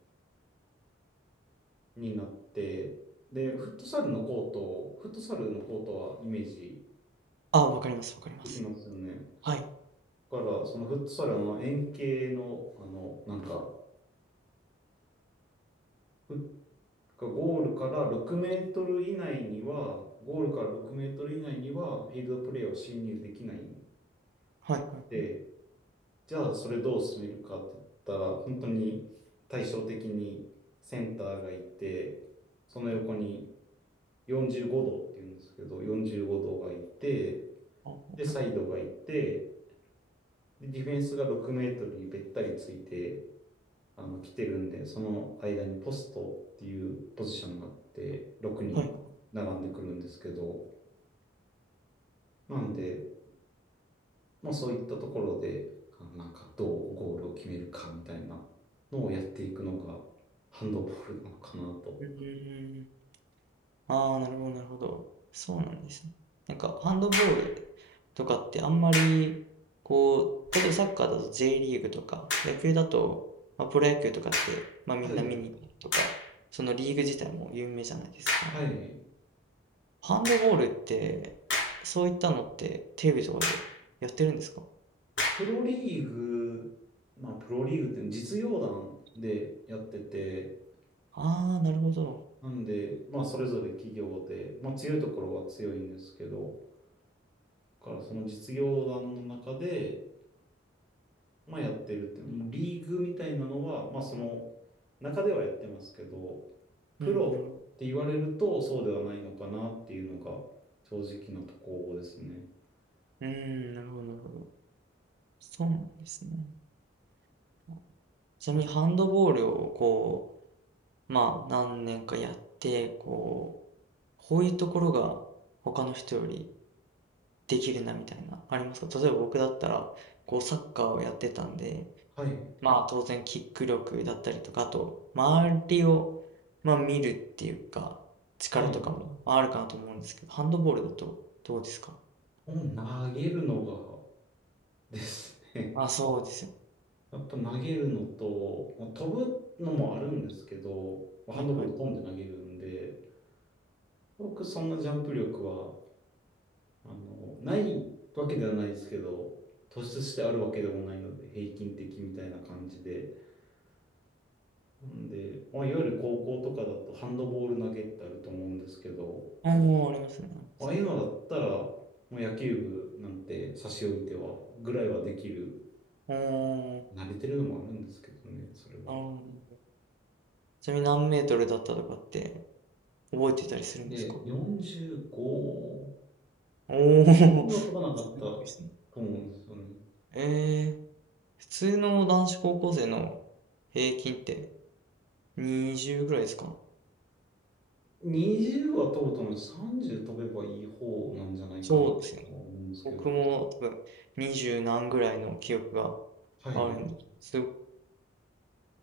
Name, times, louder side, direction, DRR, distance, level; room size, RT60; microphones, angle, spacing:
voice 1, 2.0-2.9 3.3-6.8 8.4-9.2 10.3-13.7 16.3-16.4 17.2-23.8 25.1-25.4 26.3-27.6 28.1-29.0 29.5-30.4 30.9-32.1 32.7-33.5 34.3-37.4 38.2-39.4 40.6-43.2 44.0-46.3 46.6-48.9 49.3-50.6 52.5-53.0 54.4-55.6 56.0-58.4 58.9-60.0 60.5-61.9 75.0-75.4 78.5-78.9 85.3-86.7 87.2-90.5 92.4-96.5 97.8-100.0 101.5-104.4 105.0-106.4 107.0-107.3 107.8-110.4 110.9-112.4 118.5-118.7 132.2-132.5 138.5-138.8 142.5-144.0 144.9-145.8 147.1-151.0 151.3-152.9 154.2-155.7 156.8-157.9 158.1-159.3 159.7-163.1 164.8-169.2 170.6-171.7 172.1-175.5 176.9-178.0 178.2-179.0 183.8-185.9 187.4-188.4 189.0-189.8 198.0-201.9 202.2-203.1 206.4-206.8, right 1 dB, 5° right, -4 dB, 0.9 m, -34 dB
voice 2, 7.5-8.6 9.4-9.7 24.6-25.0 37.9-38.3 48.7-48.9 62.0-62.8 63.9-65.0 65.3-66.0 66.5-67.5 68.2-69.3 69.9-70.2 70.5-73.2 73.6-74.6 74.9-75.5 75.8-76.1 76.5-78.6 80.0-81.3 81.8-83.6 84.0-84.5 91.1-92.2 107.0-107.1 113.2-114.4 115.6-116.5 118.4-120.2 121.1-122.3 122.6-123.5 124.2-125.2 125.6-126.4 127.5-131.8 132.6-136.1 136.6-137.9 138.4-141.1 141.4-141.9 145.8-146.5 151.3-151.7 169.4-170.4 176.1-176.8 178.9-179.4 180.6-182.3 183.1-184.0 186.7-187.4 188.6-188.7 190.1-190.8 191.5-193.1 193.7-194.5 195.4-196.5 201.6-202.2 203.0-203.7 204.2-205.9 206.5-206.9 207.3-207.4, right 4 dB, 55° right, 9 dB, 0.3 m, -28 dB
sound 1, 67.0-67.5 68.9-69.3 70.4-70.9 71.5-71.6 72.3-72.6 74.3-74.7 75.4-75.5 75.9-76.3 78.3-78.7 80.2-80.6 81.2-82.1 82.5-82.6 83.4-83.8 85.2-85.6, left 2 dB, 65° left, 0.9 m, -31 dB
4.1 x 2.1 x 3.5 m, 0.75 s
head